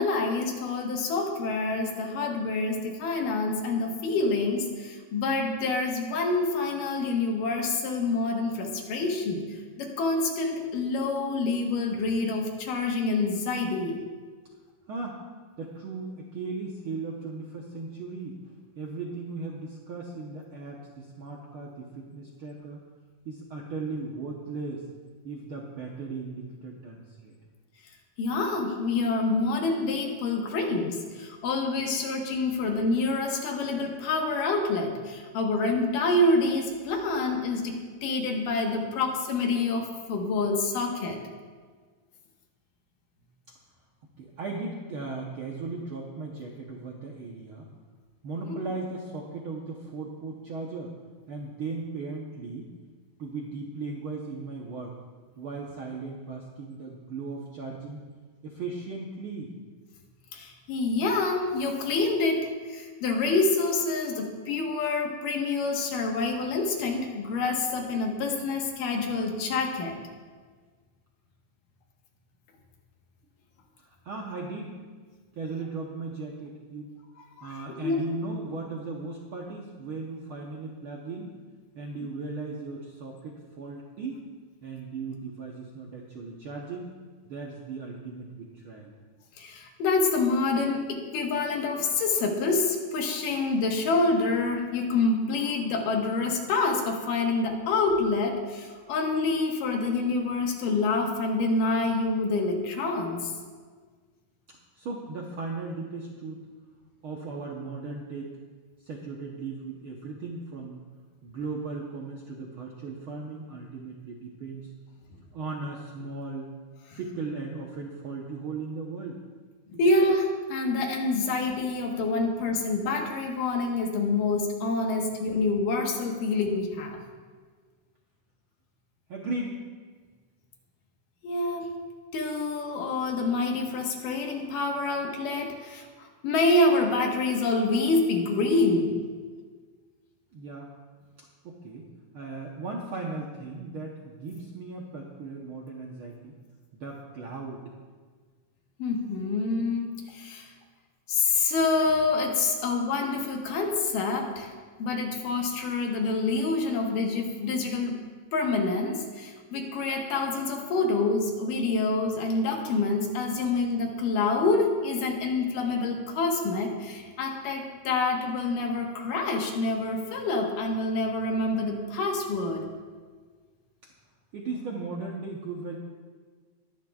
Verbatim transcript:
I install the softwares, the hardwares, the finance, and the feelings, but there's one final universal modern frustration, the constant low level rate of charging anxiety. Ah, the true Achilles heel of twenty-first century. Everything we have discussed in the apps, the smart car, the fitness tracker is utterly worthless if the battery indicator turns red. Yeah, we are modern day pilgrims, always searching for the nearest available power outlet. Our entire day's plan is dictated by the proximity of a wall socket. Okay, I did uh, casually drop my jacket over the area, monopolize the socket of the four port charger, and then apparently to be deeply engaged in my work while silent basking the glow of charging efficiently. Yeah, you claimed it. The resources, the pure, primal survival instinct dressed up in a business casual jacket. Ah, I did casually drop my jacket. You, uh, and you know what of the worst part is when you finally plug in and you realize your socket faulty and your device is not actually charging. That's the ultimate betrayal. That's the modern equivalent of Sisyphus pushing the shoulder. You complete the odorous task of finding the outlet only for the universe to laugh and deny you the electrons. So the final deepest truth of our modern tech saturated life with everything from global commerce to the virtual farming ultimately depends on a small, fickle and often faulty hole in the world. Yeah, and the anxiety of the one percent battery warning is the most honest, universal feeling we have. Agreed. Yeah, to all the mighty frustrating power outlet, may our batteries always be green. Yeah. Okay. Uh, one final thing that gives me a peculiar modern anxiety, the cloud. Mhm. So it's a wonderful concept, but it fosters the delusion of digi- digital permanence. We create thousands of photos, videos, and documents, assuming the cloud is an inflammable cosmic attack that will never crash, never fill up, and will never remember the password. It is the modern day equivalent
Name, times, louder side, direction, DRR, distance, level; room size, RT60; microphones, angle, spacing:
voice 1, 0.0-9.5 9.8-14.0 28.2-41.2 48.5-48.6 60.3-70.0 77.4-78.1 89.4-103.3 119.7-127.0 131.2-131.7 132.1-139.0 148.8-150.5 151.1-154.5 154.8-158.0 158.3-172.7, left 3 dB, 85° left, 1 dB, 3.0 m, -27 dB
voice 2, 15.6-18.4 18.8-22.8 23.2-24.8 25.2-27.3 44.2-47.7 48.2-50.9 51.3-52.7 53.2-54.9 55.4-58.0 58.4-59.5 73.8-74.7 75.4-76.9 77.4-81.3 81.7-84.2 84.6-86.9 87.2-88.9 104.8-106.4 107.0-108.3 108.8-110.8 111.2-114.7 115.3-116.5 116.9-119.2 129.1-129.6 140.3-140.7 141.2-141.9 142.1-146.3 146.7-147.6 174.3-175.8, right 3 dB, 70° right, -2 dB, 1.3 m, -37 dB
21.0 x 10.5 x 2.4 m, 1.5 s
omnidirectional pair, 3.7 m